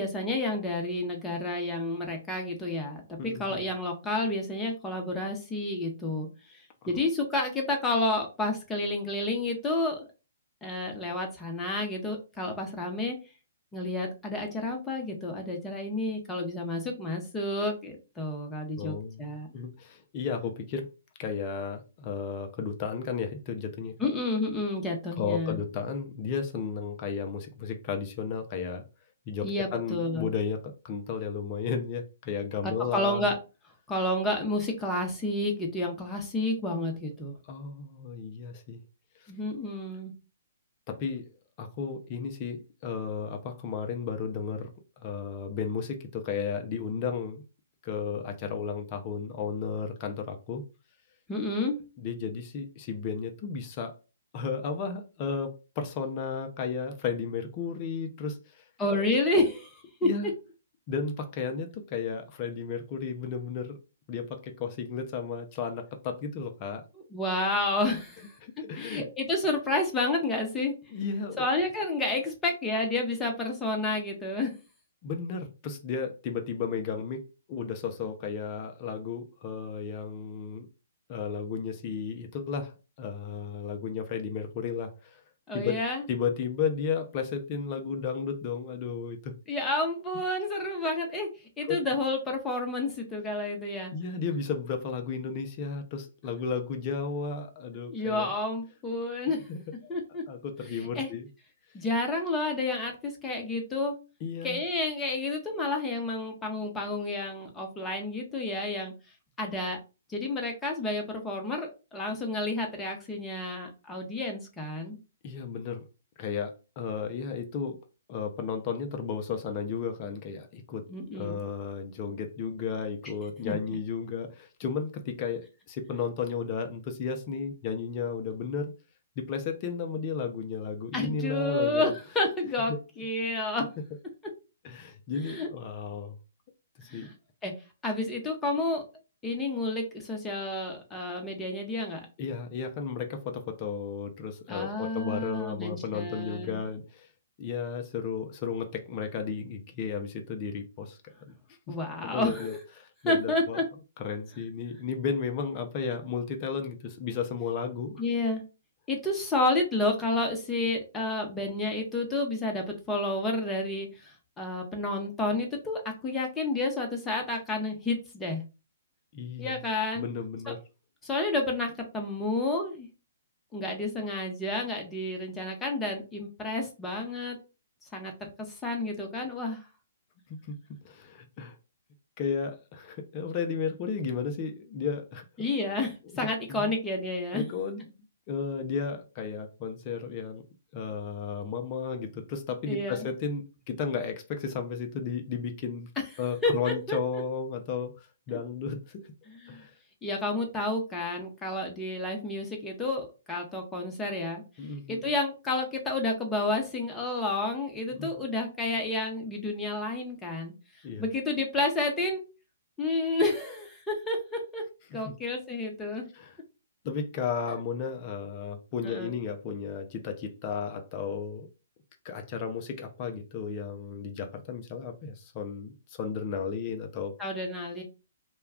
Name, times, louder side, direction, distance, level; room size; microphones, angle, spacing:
voice 1, 0.0-6.3 6.9-10.1 10.6-13.2 13.7-19.5 24.0-25.6 29.4-30.3 32.6-33.4 33.9-37.3 39.3-40.1 51.3-51.8 58.8-59.7 60.0-60.1 67.1-70.8 71.4-74.5 85.5-86.1 89.5-91.3 91.6-93.9 97.8-99.5 99.9-100.2 100.9-101.1 101.7-104.0 104.4-108.9 109.4-109.8 110.1-115.0 120.9-121.4 123.4-123.6 130.9-133.7 135.2-135.5 136.9-137.1 137.4-137.5 137.8-138.8 139.2-142.0 144.5-146.6 151.7-152.6 153.1-153.6 158.0-158.4 158.9-168.4 169.4-170.1 170.5-170.6 171.0-172.9 173.5-177.4 177.9-179.6 185.4-187.4 192.7-193.1 196.4-197.0 199.3-199.6 200.0-204.4 204.9-210.5 211.0-212.2 212.8-214.6 214.9-216.0 218.8-219.1 227.2-227.8, left 2 dB, 15° left, 0.8 m, -30 dB
voice 2, 3.2-3.7 6.8-6.9 18.8-20.9 21.2-24.0 25.2-28.8 29.3-33.3 37.4-38.8 39.2-39.3 40.9-41.2 41.6-44.7 45.0-47.4 47.8-50.6 52.0-53.9 54.3-58.7 59.0-59.1 60.0-60.3 60.9-63.8 64.1-66.9 68.4-69.0 70.9-71.5 75.0-80.7 81.1-85.2 85.5-85.8 86.1-89.4 91.7-91.8 93.9-98.3 99.5-99.9 100.3-101.3 104.2-104.6 115.2-115.8 116.2-117.8 118.1-120.9 121.1-128.7 129.2-131.9 132.7-132.8 133.8-133.9 134.6-136.2 136.8-137.1 142.2-147.1 147.4-151.3 151.7-151.8 152.1-153.6 154.0-158.0 169.1-169.6 170.0-170.6 180.3-180.6 180.8-181.6 182.2-185.2 186.1-186.7 187.3-190.4 190.7-195.9 196.2-199.1 199.5-199.7 204.6-205.1 207.9-208.1 210.8-211.1 214.9-215.1 216.1-216.3 216.8-221.5 222.0-227.2, left 6 dB, 35° left, 0.5 m, -34 dB
2.3 x 2.2 x 3.5 m
hypercardioid pair, 135°, 0 cm